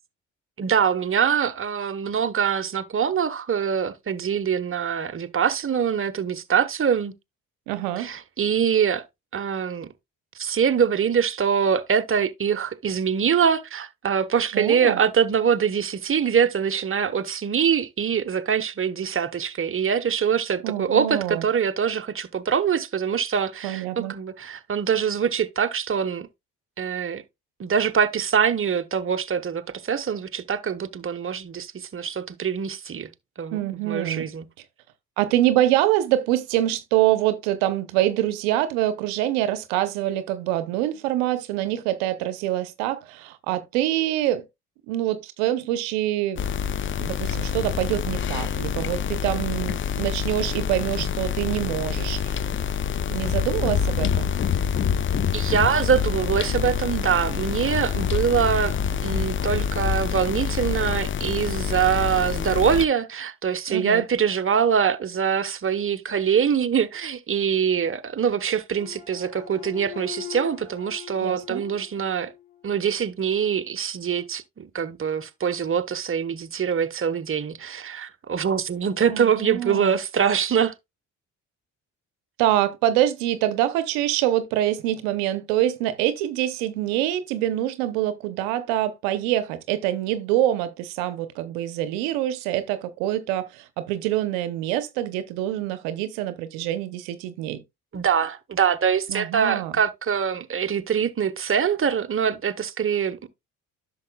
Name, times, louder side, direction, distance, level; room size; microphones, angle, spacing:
voice 1, 0.6-7.1 8.0-9.0 9.3-9.9 10.3-26.3 26.8-27.2 27.6-33.1 33.4-34.5 55.3-72.3 72.6-80.7 97.9-103.3, right 7 dB, 35° right, 1.0 m, -24 dB
voice 2, 7.7-8.1 14.5-15.0 20.6-21.5 23.6-24.1 33.5-34.3 35.2-44.5 44.9-46.4 47.0-52.5 53.1-54.3 63.7-64.0 71.2-71.6 79.1-80.0 82.4-97.6 99.1-99.7, right 13 dB, 90° right, 0.8 m, -25 dB
sound 1, 46.4-62.9, left 7 dB, 30° left, 0.5 m, -26 dB
sound 2, 68.7-73.0, left 11 dB, 80° left, 5.3 m, -41 dB
10.5 x 6.8 x 2.2 m
hypercardioid pair, 55°, 39 cm